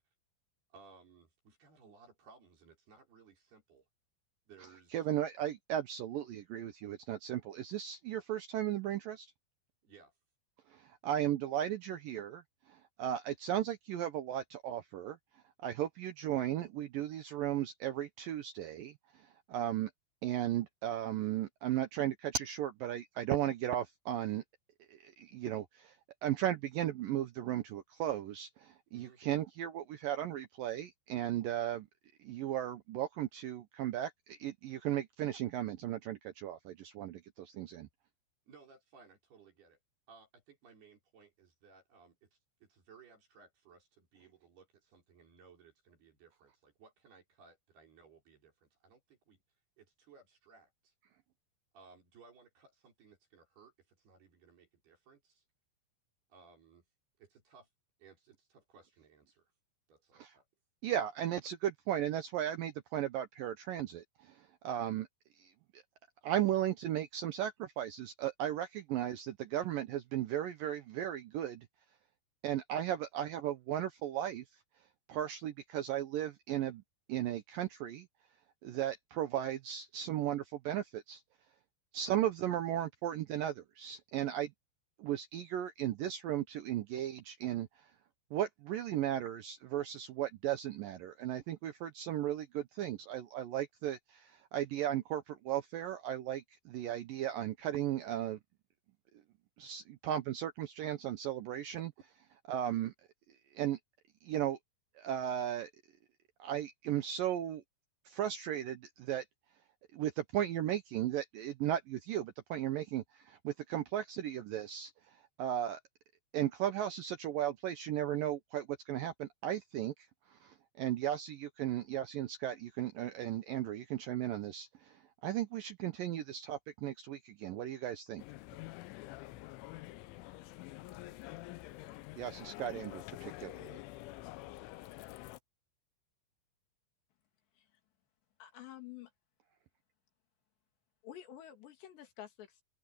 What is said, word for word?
Um, we've got a lot of problems, and it's not really simple. There's Kevin, I, I absolutely agree with you. It's not simple. Is this your first time in the Brain Trust? Yeah. I am delighted you're here. Uh, it sounds like you have a lot to offer. I hope you join. We do these rooms every Tuesday. Um, and um, I'm not trying to cut you short, but I, I don't want to get off on, you know, I'm trying to begin to move the room to a close. You can hear what we've had on replay, and uh, you are welcome to come back. It, you can make finishing comments. I'm not trying to cut you off. I just wanted to get those things in. No, that's fine. I totally get it. Uh, I think my main point is that um, it's it's very abstract for us to be able to look at something and know that it's going to be a difference. Like, what can I cut that I know will be a difference? I don't think we, it's too abstract. Um, do I want to cut something that's going to hurt if it's not even going to make a difference? Um, it's a tough answer. It's a tough question to answer. That's all. Yeah, and it's a good point, and that's why I made the point about paratransit. Um, I'm willing to make some sacrifices. Uh, I recognize that the government has been very, very, very good, and I have a, I have a wonderful life, partially because I live in a in a country that provides some wonderful benefits. Some of them are more important than others, and I was eager in this room to engage in what really matters versus what doesn't matter. And I think we've heard some really good things. I, I like the idea on corporate welfare. I like the idea on cutting uh, pomp and circumstance on celebration. Um, and, you know, uh, I am so frustrated that with the point you're making, that it, not with you, but the point you're making with the complexity of this, uh, and Clubhouse is such a wild place, you never know quite what's going to happen. I think, and Yasi, you can, Yasi and Scott, you can, uh, and Andrew, you can chime in on this. I think we should continue this topic next week again. What do you guys think? Yasi, Scott, Andrew, particularly. Um, we, we we can discuss this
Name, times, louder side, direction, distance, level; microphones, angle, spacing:
voice 1, 0.7-3.9 4.5-5.1 9.8-10.1 28.9-29.2 38.5-39.8 40.1-49.4 49.8-50.9 51.7-55.5 56.3-56.8 57.2-57.7 58.0-59.5 59.9-60.5 101.7-101.8, right 5 dB, 60° right, 6.8 m, -61 dB
voice 2, 4.9-9.3 10.7-15.2 15.6-19.9 20.2-24.4 24.9-26.0 26.2-31.9 32.2-37.9 60.2-60.3 60.8-65.1 65.4-65.8 66.2-71.7 72.4-74.4 75.1-76.8 77.1-78.1 78.6-81.2 81.9-84.5 85.0-87.9 88.3-98.4 99.6-101.9 102.5-102.9 103.5-103.8 104.2-104.6 105.0-105.7 106.4-107.6 108.1-109.3 109.9-115.8 116.3-128.2 132.2-133.8, right 11 dB, 90° right, 1.9 m, -36 dB
sound 1, 128.2-135.4, left 18 dB, 85° left, 3.2 m, -47 dB
voice 3, 138.4-139.1 141.0-142.6, left 12 dB, 70° left, 4.6 m, -49 dB
omnidirectional pair, 5.4 m